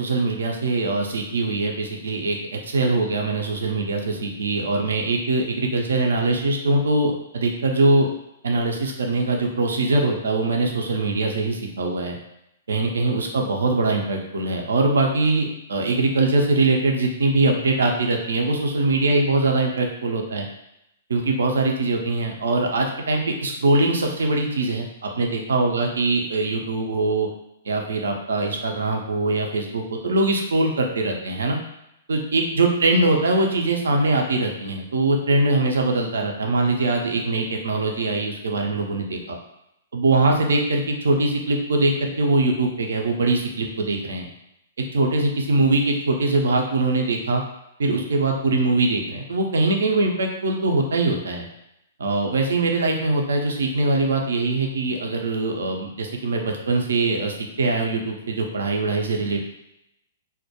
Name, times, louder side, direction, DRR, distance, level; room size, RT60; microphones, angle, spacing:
voice 1, 0.0-8.1 8.4-12.2 12.7-20.5 21.1-27.3 27.7-31.6 32.1-39.4 39.9-44.3 44.9-47.4 47.8-51.5 52.0-59.5, right 2 dB, 80° right, 2 dB, 0.4 m, -22 dB
2.2 x 2.1 x 2.8 m, 0.83 s
hypercardioid pair, 120°, 0 cm